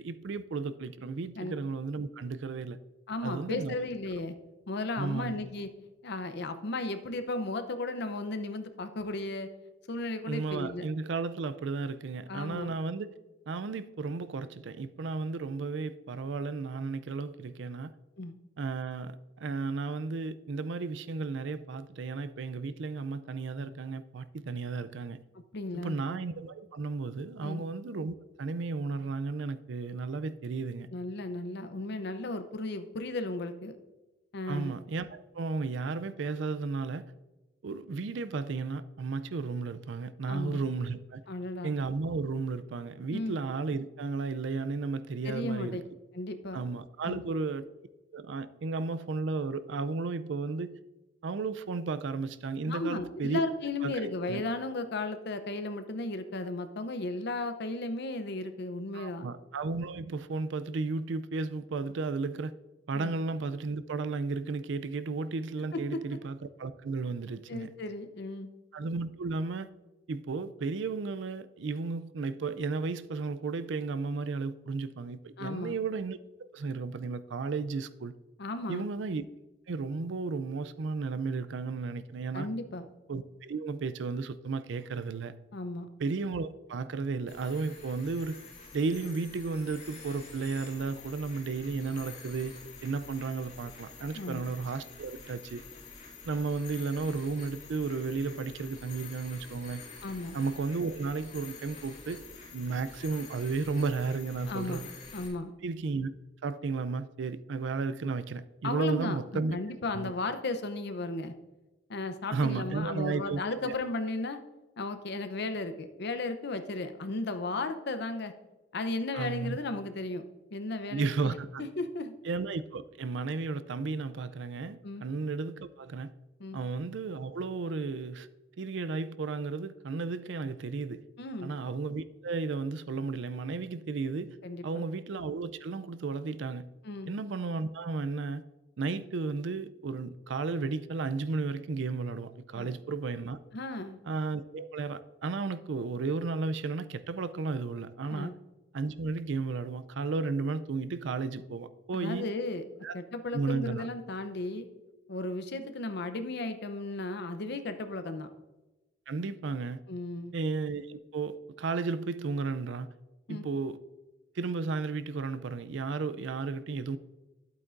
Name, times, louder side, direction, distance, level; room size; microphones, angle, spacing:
voice 1, 0.0-2.8 3.2-3.7 4.9-5.4 10.3-13.1 13.5-17.9 18.6-25.2 25.7-30.9 34.5-37.0 37.6-41.2 41.6-45.8 46.5-47.7 48.1-50.8 51.2-53.4 53.8-54.4 58.9-62.5 62.9-67.7 68.7-69.7 70.1-76.2 76.5-78.1 78.7-79.3 79.7-82.5 83.1-85.4 86.0-88.4 88.7-95.6 96.2-99.8 100.3-102.2 102.5-104.9 105.6-106.1 106.4-109.6 109.9-110.1 112.3-113.7 119.1-119.6 120.9-121.6 122.2-126.1 126.5-128.3 128.6-131.0 131.4-134.4 134.6-136.7 137.1-138.4 138.8-143.4 144.1-148.3 148.7-152.3 152.8-152.9 153.3-153.9 159.1-159.8 160.3-162.9 163.3-163.8 164.4-167.0, right 4 dB, 70° right, 0.4 m, -34 dB
voice 2, 3.1-4.3 4.7-5.7 6.0-9.5 9.9-10.9 12.3-12.7 18.2-18.3 25.5-26.2 27.4-27.6 30.9-33.7 34.3-34.7 40.3-40.6 41.3-41.7 43.1-43.4 45.2-45.8 46.1-46.6 47.0-47.2 52.6-59.3 62.9-63.1 65.7-66.0 67.5-68.5 75.4-75.8 78.4-78.9 82.3-82.9 85.5-85.9 94.1-94.4 100.0-100.4 104.5-104.8 105.1-105.5 108.6-111.3 111.9-114.4 114.8-118.3 118.7-120.2 120.5-122.1 124.8-125.0 126.4-126.6 131.2-131.5 134.4-134.9 136.8-137.1 142.5-142.7 143.5-144.0 148.1-148.4 151.9-152.6 152.9-154.7 155.1-158.3 159.9-160.3 163.3-163.5, left 2 dB, 60° left, 0.7 m, -35 dB
sound 1, 87.3-105.3, left 4 dB, 40° left, 2.8 m, -48 dB
11.0 x 8.3 x 2.6 m
head